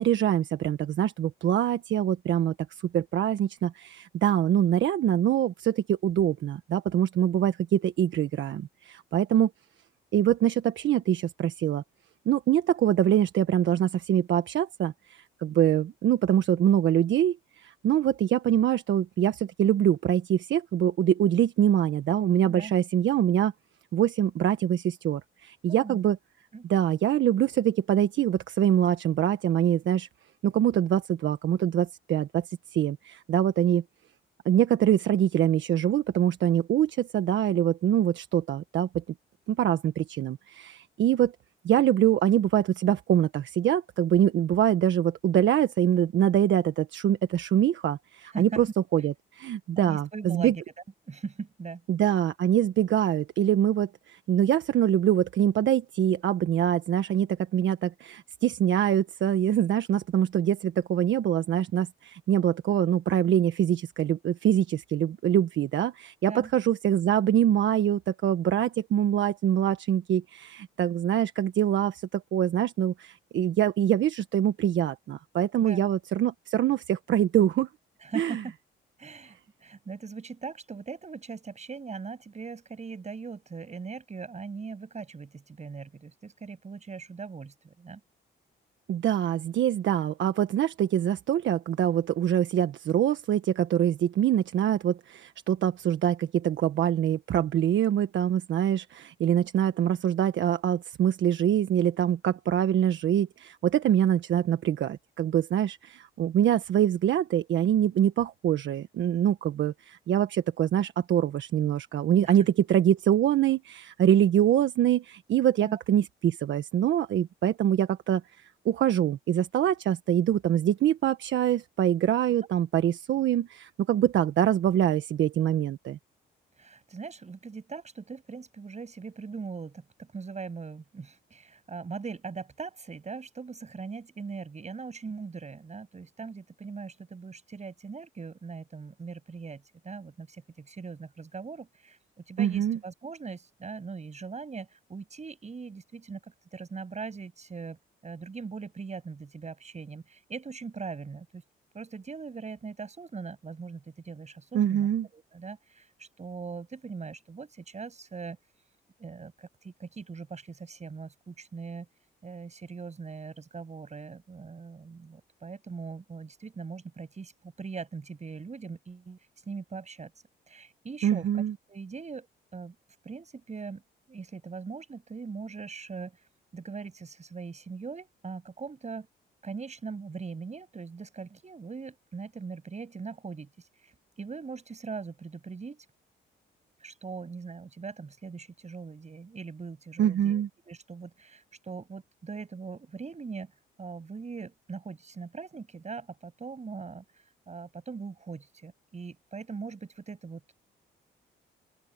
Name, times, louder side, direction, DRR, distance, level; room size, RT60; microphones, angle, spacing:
voice 1, 0.0-2.5 2.9-9.5 10.1-11.8 12.3-23.5 23.9-26.2 26.7-30.1 30.4-32.4 32.7-33.8 34.4-39.0 39.5-41.3 41.6-48.7 48.9-50.5 51.9-77.7 78.1-78.4 88.9-118.2 118.6-126.0 142.4-142.8 154.5-155.1 171.0-171.5 190.0-190.5, right 10 dB, 70° right, 1.4 m, -24 dB
voice 2, 25.7-26.0 26.5-26.6 48.3-48.6 49.7-50.5 51.1-51.8 66.3-66.5 75.6-75.9 78.0-78.5 79.0-88.0 112.2-112.4 115.6-115.8 126.5-142.0 142.3-146.2 146.5-147.8 148.0-151.4 151.7-158.4 159.0-161.9 162.2-169.2 169.5-170.1 170.5-171.4 171.7-172.3 172.5-172.8 173.0-173.8 174.1-176.1 176.5-179.1 179.4-183.9 184.2-185.9 186.8-193.5 193.8-200.5, right 5 dB, 35° right, 7.4 m, -40 dB
open air
cardioid pair, 90°, 20 cm